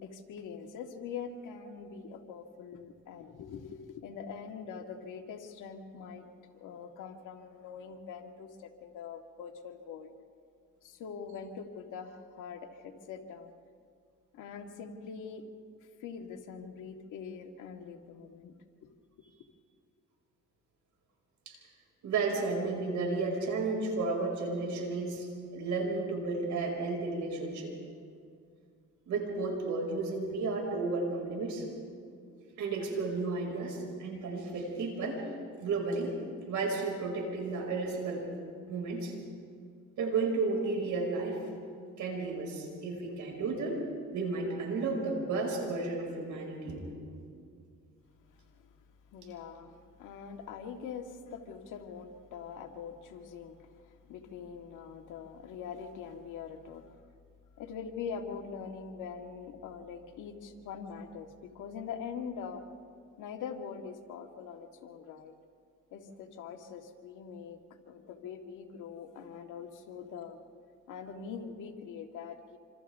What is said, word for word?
experiences, fear can be a powerful ally. In the end, uh, the greatest strength might uh, come from knowing when to step in the virtual world. So, when to put the hard headset down and simply feel the sun, breathe air, and live the moment. Well said, maybe the real challenge for our generation is learning to build a healthy relationship with both worlds, using V R to overcome limits and explore new ideas and connect with people globally while still protecting the irreplaceable moments that going to only real life can give us. If we can do that, we might unlock the best version of humanity. Yeah, and I guess the future won't uh, about choosing between uh, the reality and V R at all. It will be about learning when uh, like each one matters because in the end, uh, neither world is powerful on its own right. It's the choices we make, uh, the way we grow, and also the and the meaning we create that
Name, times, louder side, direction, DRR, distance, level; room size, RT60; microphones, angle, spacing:
voice 1, 0.0-6.2 6.5-10.1 10.8-13.5 14.3-15.4 16.0-18.5 18.8-18.9 48.5-48.7 49.1-56.9 57.6-62.6 63.2-65.3 65.9-70.4 70.9-72.6, left 6 dB, 85° left, 3 dB, 2.0 m, -43 dB
voice 2, 22.0-27.7 29.1-31.6 32.6-35.3 35.6-36.2 36.5-38.3 38.7-39.1 40.0-41.4 42.0-43.8 44.1-46.9, right 3 dB, 75° right, 0 dB, 6.0 m, -33 dB
26.5 x 26.5 x 3.7 m, 2.3 s
cardioid pair, 90°, 30 cm